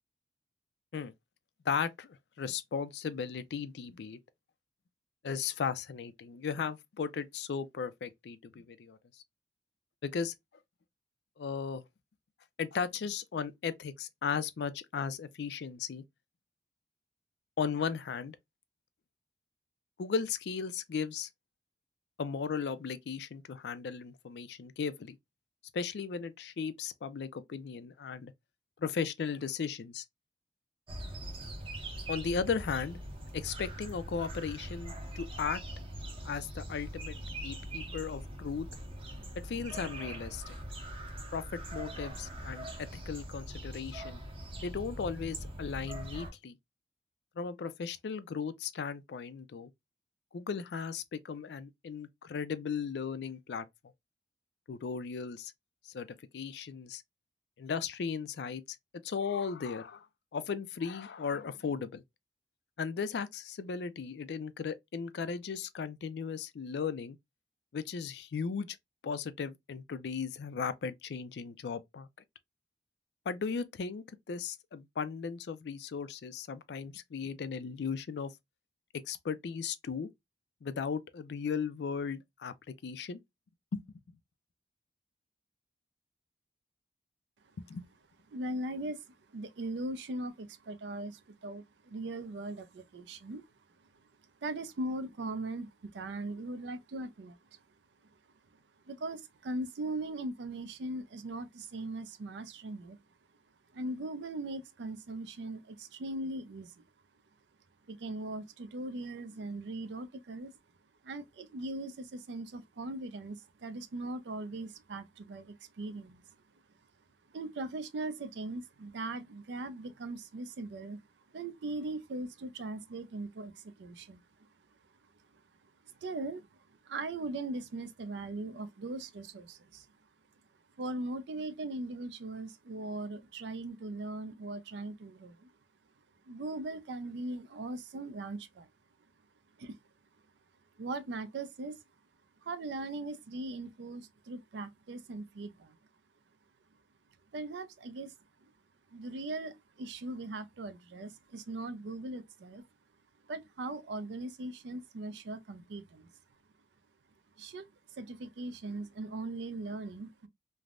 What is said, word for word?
Hmm. That responsibility debate is fascinating. You have put it so perfectly, to be very honest, because uh, it touches on ethics as much as efficiency. On one hand, Google Scales gives a moral obligation to handle information carefully, especially when it shapes public opinion and professional decisions. On the other hand, expecting a cooperation to act as the ultimate gatekeeper of truth, it feels unrealistic. Profit motives and ethical consideration, they don't always align neatly. From a professional growth standpoint, though, Google has become an incredible learning platform. Tutorials, certifications, industry insights, it's all there, often free or affordable. And this accessibility, it encour- encourages continuous learning, which is huge positive in today's rapid changing job market. But do you think this abundance of resources sometimes create an illusion of expertise too without real world application? Well, I guess the illusion of expertise without real world application, that is more common than we would like to admit. Because consuming information is not the same as mastering it, and Google makes consumption extremely easy. We can watch tutorials and read articles, and it gives us a sense of confidence that is not always backed by experience. In professional settings, that gap becomes visible when theory fails to translate into execution. Still, I wouldn't dismiss the value of those resources. For motivated individuals who are trying to learn or trying to grow, Google can be an awesome launchpad. What matters is how learning is reinforced through practice and feedback. Perhaps, I guess, the real issue we have to address is not Google itself, but how organizations measure competence. Should certifications and online learning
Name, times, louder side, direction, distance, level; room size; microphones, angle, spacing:
voice 1, 1.7-4.2 5.2-9.0 10.0-10.3 11.4-11.8 12.6-16.0 17.6-18.4 20.0-21.3 22.2-25.2 25.7-28.3 28.8-30.0 32.1-33.0 33.3-35.6 36.2-37.2 37.4-38.7 39.4-40.6 41.3-44.2 44.6-46.6 47.4-49.7 50.3-53.6 54.7-55.5 55.8-56.1 56.3-57.0 57.6-58.6 59.0-60.1 60.3-62.0 62.8-67.2 67.7-68.8 69.0-72.1 73.3-78.3 79.0-80.1 80.6-82.5 82.8-83.2 83.7-84.2 87.6-87.9, left 6 dB, 70° left, 0.4 m, -36 dB
sound 1, 30.9-46.3, right 1 dB, 30° right, 0.7 m, -42 dB
voice 2, 88.3-93.5 94.4-97.6 98.9-103.0 103.7-106.7 107.9-110.5 111.0-116.4 117.3-121.0 121.3-124.2 125.3-125.4 125.8-129.9 130.8-135.5 136.3-138.7 139.6-139.8 140.8-141.8 142.4-145.8 147.3-148.2 148.9-152.6 153.3-156.1 157.4-157.6 157.9-160.3, right 2 dB, 80° right, 0.4 m, -39 dB
3.2 x 2.1 x 2.4 m
head